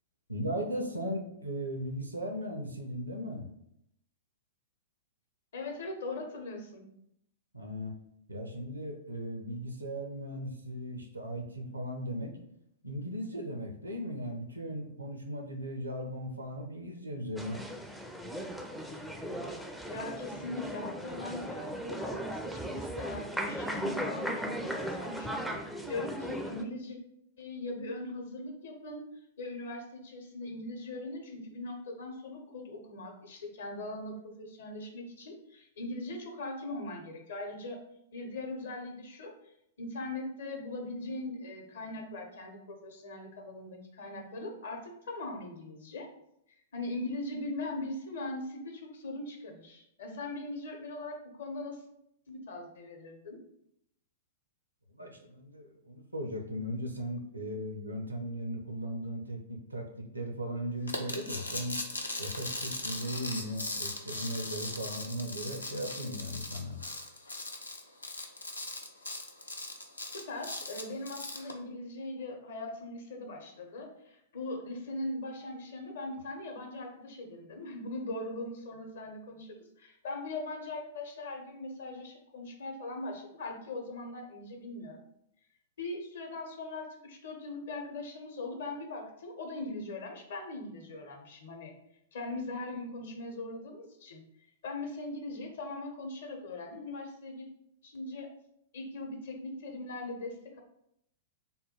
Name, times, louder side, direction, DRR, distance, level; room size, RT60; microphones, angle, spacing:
voice 1, 0.3-3.5 7.5-7.9 8.3-12.4 12.8-17.6 54.9-61.8 62.2-66.8, equal, 85° right, 3 dB, 0.6 m, -37 dB
voice 2, 5.5-6.8 19.9-25.4 25.9-27.0 27.4-29.0 29.4-37.8 38.1-39.3 39.8-46.1 46.7-51.8 52.3-53.4 70.1-85.0 85.8-91.7 92.1-94.2 94.6-97.5 97.8-98.3 98.7-100.6, left 2 dB, 60° left, 2 dB, 0.8 m, -40 dB
sound 1, 17.4-26.6, equal, ahead, 0.4 m, -37 dB
sound 2, 60.9-71.5, left 2 dB, 80° left, 0.5 m, -39 dB
3.6 x 2.2 x 4.3 m, 0.76 s
figure-of-eight pair, 105°, 0 cm